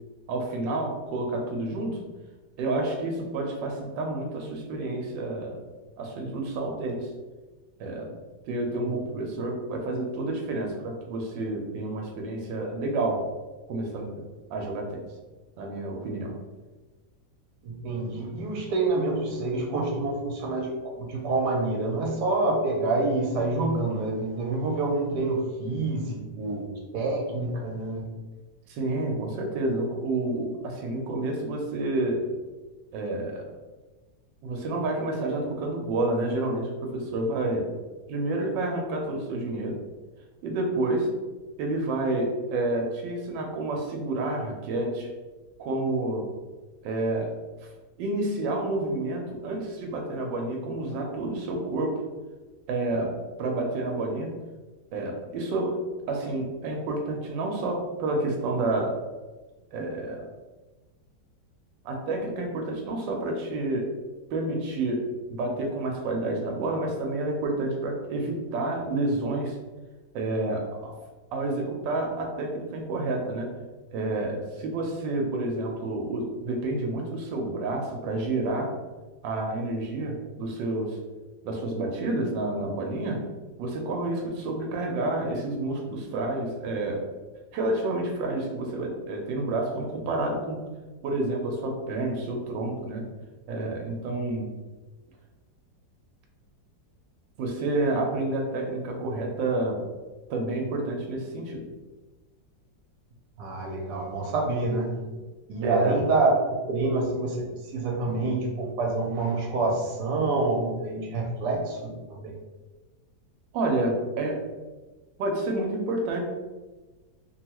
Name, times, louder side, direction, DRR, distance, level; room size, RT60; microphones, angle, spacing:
voice 1, 0.3-2.0 2.6-5.6 6.0-7.1 7.8-8.2 8.5-13.2 13.7-14.1 14.5-15.0 15.6-16.3 28.7-32.3 32.9-33.4 34.4-37.7 38.1-39.8 40.4-41.1 41.6-45.1 45.6-46.3 46.8-47.3 48.0-52.0 52.7-53.1 53.4-54.3 54.9-55.8 56.1-58.9 59.7-60.3 61.8-63.9 64.3-65.0 65.3-69.6 70.1-70.9 71.3-73.5 73.9-78.7 79.2-81.0 81.4-83.2 83.6-87.0 87.5-90.6 91.0-93.0 93.5-94.5 97.4-99.8 100.3-101.6 105.6-106.0 113.5-114.4 115.2-116.2, right 2 dB, 90° right, 1 dB, 1.3 m, -29 dB
voice 2, 17.6-28.1 103.4-105.0 105.5-106.3 106.7-112.3, right 3 dB, 70° right, -1 dB, 1.2 m, -27 dB
3.3 x 2.3 x 2.9 m, 1.2 s
omnidirectional pair, 1.9 m